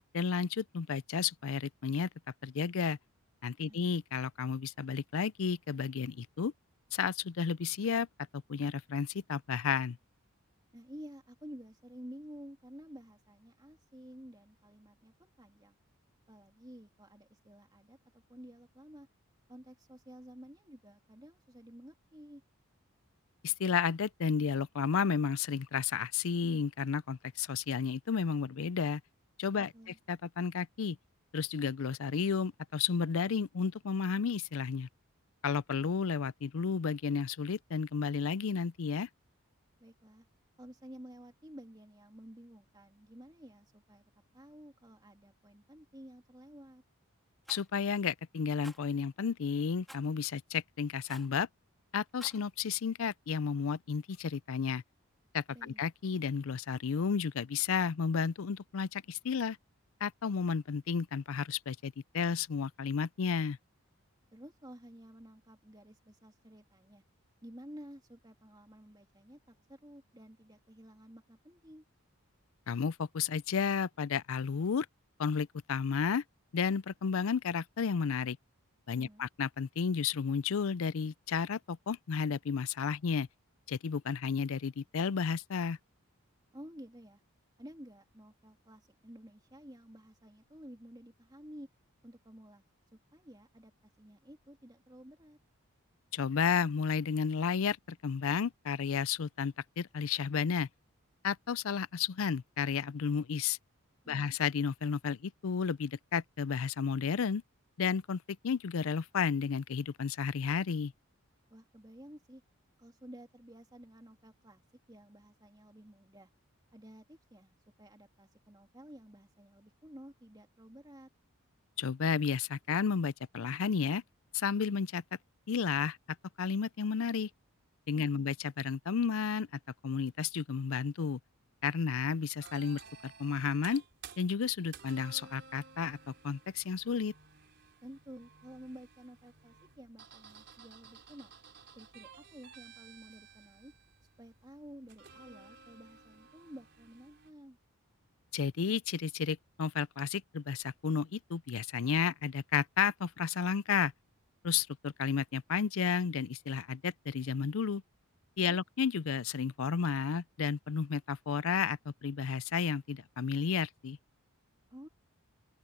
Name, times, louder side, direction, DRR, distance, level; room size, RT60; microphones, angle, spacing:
voice 1, 0.1-2.1 2.4-3.0 3.4-6.5 6.9-8.1 8.3-10.0 23.4-29.0 29.4-29.7 30.1-31.0 31.3-34.9 35.4-39.1 47.5-51.5 51.9-54.8 55.3-59.6 60.0-63.6 72.7-74.9 75.2-76.2 76.5-78.4 78.9-83.3 83.7-85.8 96.1-100.7 101.2-103.6 104.1-107.4 107.8-110.9 121.8-124.0 124.3-125.0 125.5-126.0 126.4-127.3 127.9-129.5 129.8-131.2 131.6-133.8 134.2-137.1 148.3-153.9 154.4-157.8 158.4-164.0, left 6 dB, 70° left, 0.4 m, -32 dB
voice 2, 3.6-3.9 10.7-15.8 16.3-19.1 19.5-22.4 29.6-30.0 39.8-40.3 40.6-44.0 44.3-46.8 55.5-55.8 64.3-67.0 67.4-71.8 78.9-79.3 86.5-87.2 87.6-91.7 92.0-92.6 92.9-95.4 104.0-104.4 111.5-112.4 112.8-114.6 114.9-116.3 116.7-121.1 127.9-128.3 137.8-141.3 141.7-143.7 144.2-147.6 158.4-158.6 164.7-164.9, equal, 20° right, 2.8 m, -52 dB
Rattle, 47.4-47.7 48.6-48.8 49.9-50.1 51.1-51.4 52.0-52.4, equal, ahead, 2.3 m, -51 dB
sound 1, 132.4-147.3, right 6 dB, 50° right, 5.0 m, -55 dB
open air
head